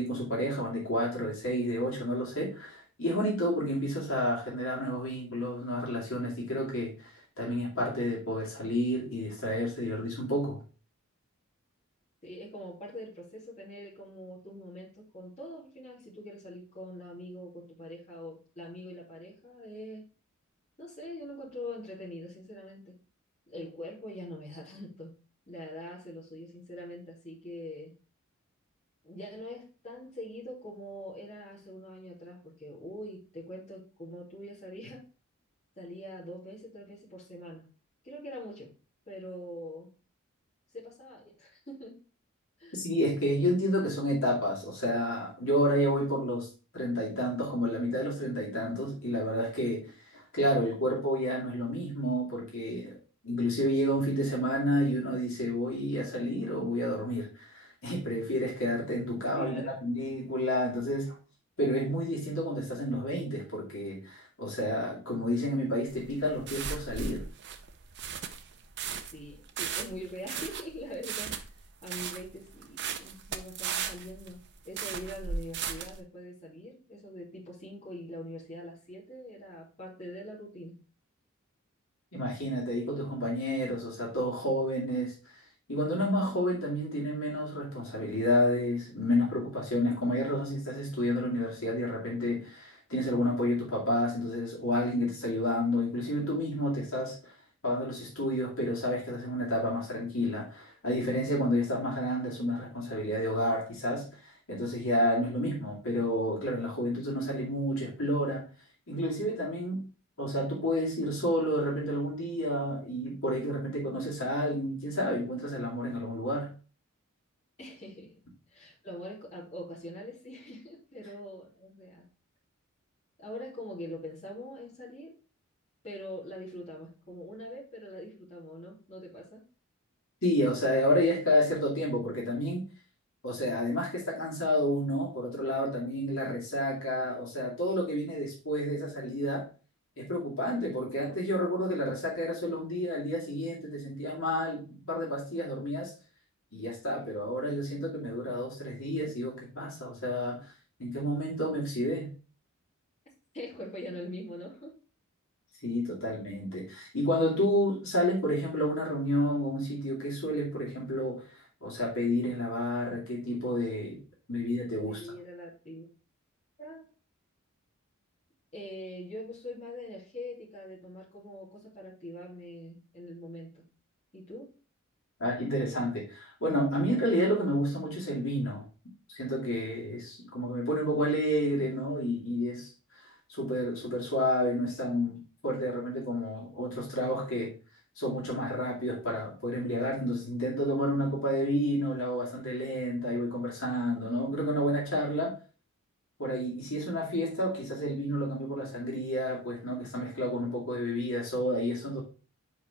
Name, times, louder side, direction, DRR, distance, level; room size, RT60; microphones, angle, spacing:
voice 1, 0.0-10.6 42.7-46.5 46.7-49.9 50.1-53.0 53.2-61.2 61.6-67.3 82.1-85.1 85.7-97.2 97.6-104.1 104.5-108.5 108.9-109.8 110.2-116.5 130.2-132.6 133.2-139.5 140.0-145.9 146.5-150.5 150.8-152.1 155.6-161.3 161.6-164.0 164.3-165.1 175.2-178.6 179.1-182.7 183.3-187.5 188.0-195.3 196.2-202.0, equal, 70° left, -4 dB, 2.2 m, -30 dB
voice 2, 12.2-20.1 20.8-23.0 23.5-25.2 25.5-28.0 29.0-35.1 35.8-37.6 38.0-38.7 39.1-39.9 40.7-42.0 42.6-42.8 59.3-59.7 69.1-71.4 71.8-80.8 117.6-118.1 118.5-122.1 123.2-125.2 125.8-129.4 153.3-154.7 164.8-165.9 166.6-166.9 168.5-173.7 174.1-174.5, left 1 dB, 30° left, -5 dB, 2.6 m, -43 dB
sound 1, 65.9-76.0, right 6 dB, 55° right, 0.6 m, -36 dB
4.9 x 4.8 x 4.4 m, 0.35 s
head